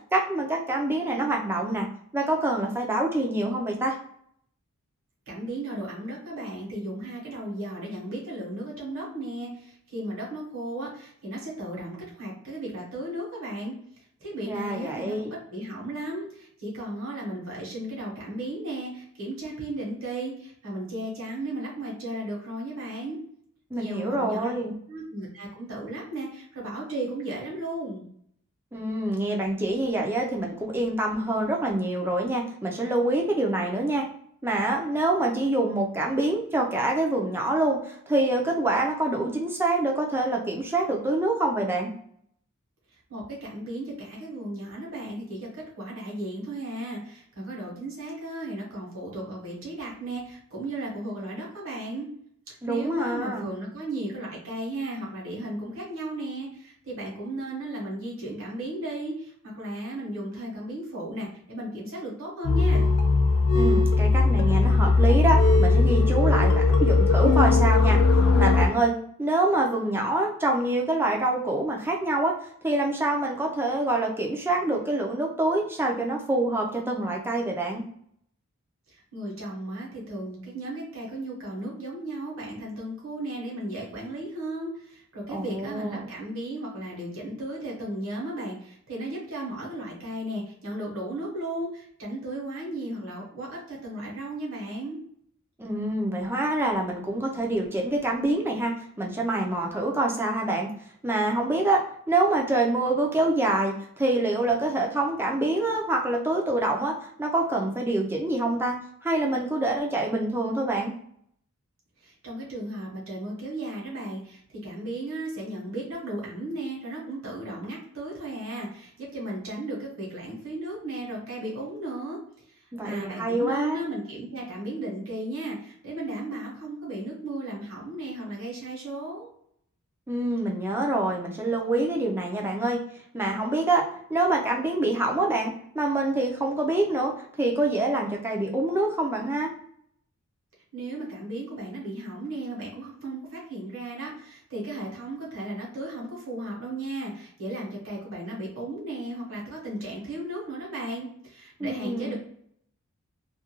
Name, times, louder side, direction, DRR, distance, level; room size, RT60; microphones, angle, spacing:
voice 1, 0.1-1.9 2.1-4.0 14.4-15.3 23.7-24.8 28.7-34.1 34.4-41.9 52.6-53.5 63.5-68.0 68.3-68.9 69.2-72.3 72.6-77.8 85.3-86.0 95.6-100.7 101.0-101.8 102.1-108.8 109.0-110.9 122.7-123.8 130.1-132.8 133.1-133.8 134.1-139.5 151.6-152.1, right 2 dB, 10° right, 0 dB, 0.4 m, -26 dB
voice 2, 5.3-13.8 14.2-15.1 15.5-23.2 23.7-24.5 24.9-28.1 43.1-52.1 52.5-62.9 78.9-95.0 112.0-122.2 122.5-129.3 140.7-152.1, right 1 dB, 65° right, -4 dB, 0.9 m, -35 dB
sound 1, 62.4-68.7, left 3 dB, 70° left, 0.4 m, -19 dB
2.4 x 2.2 x 2.8 m, 0.67 s
head